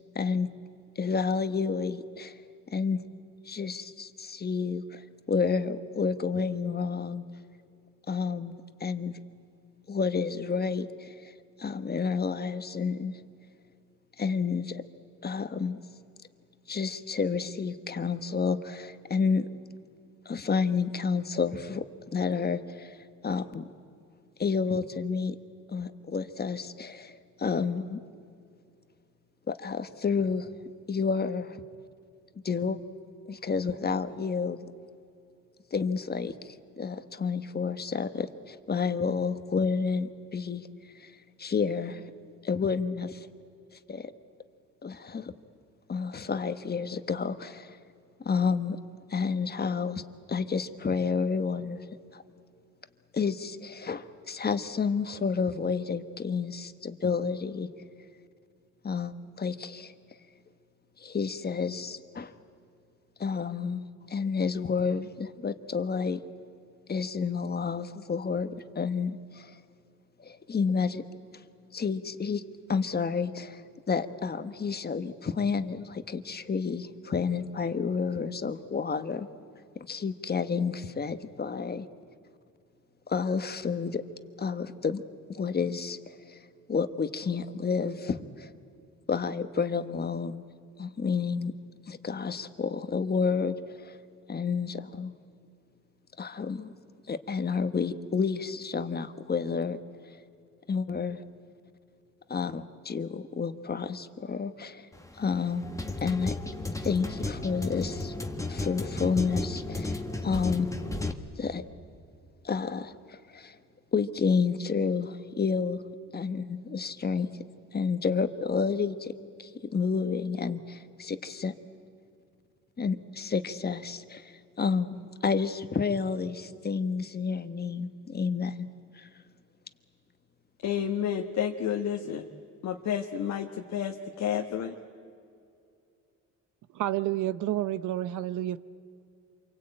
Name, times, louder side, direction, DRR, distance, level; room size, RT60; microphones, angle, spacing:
voice 1, 0.1-0.5 0.9-2.4 2.7-3.0 3.4-5.0 5.3-7.2 8.1-8.5 8.8-9.2 9.9-11.1 11.6-13.2 14.2-14.8 15.2-15.8 16.7-19.5 20.2-21.8 22.1-23.7 24.4-25.3 25.7-28.0 29.5-30.5 30.9-31.6 32.4-32.8 33.3-34.6 35.7-40.7 40.9-41.1 41.4-42.0 42.4-43.3 43.9-44.1 44.8-45.3 45.9-47.8 48.2-48.8 49.1-51.8 52.1-52.2 53.1-57.7 58.8-59.9 61.0-62.3 63.2-66.2 66.9-69.6 70.2-71.0 71.7-72.4 72.7-79.3 79.9-81.9 83.1-84.0 84.4-85.0 85.3-86.4 86.7-88.5 89.1-90.4 90.8-91.5 91.8-94.0 94.3-95.1 96.2-96.7 97.1-99.8 100.7-101.2 102.3-104.9 105.2-105.6 106.0-106.3 106.8-108.2 108.5-110.7 111.4-111.6 112.4-113.5 113.9-115.8 116.1-117.3 117.7-119.1 119.4-121.5 122.8-125.0 125.2-128.7 128.9-129.1, left 5 dB, 30° left, 10 dB, 1.4 m, -30 dB
sound 1, 104.9-111.1, left 2 dB, 10° left, 1.7 m, -34 dB
voice 2, 130.6-132.2 132.6-134.7, left 9 dB, 70° left, 3 dB, 1.4 m, -30 dB
voice 3, 136.7-138.6, right 13 dB, 75° right, 15 dB, 0.9 m, -29 dB
27.5 x 23.5 x 8.9 m, 2.5 s
cardioid pair, 90°, 30 cm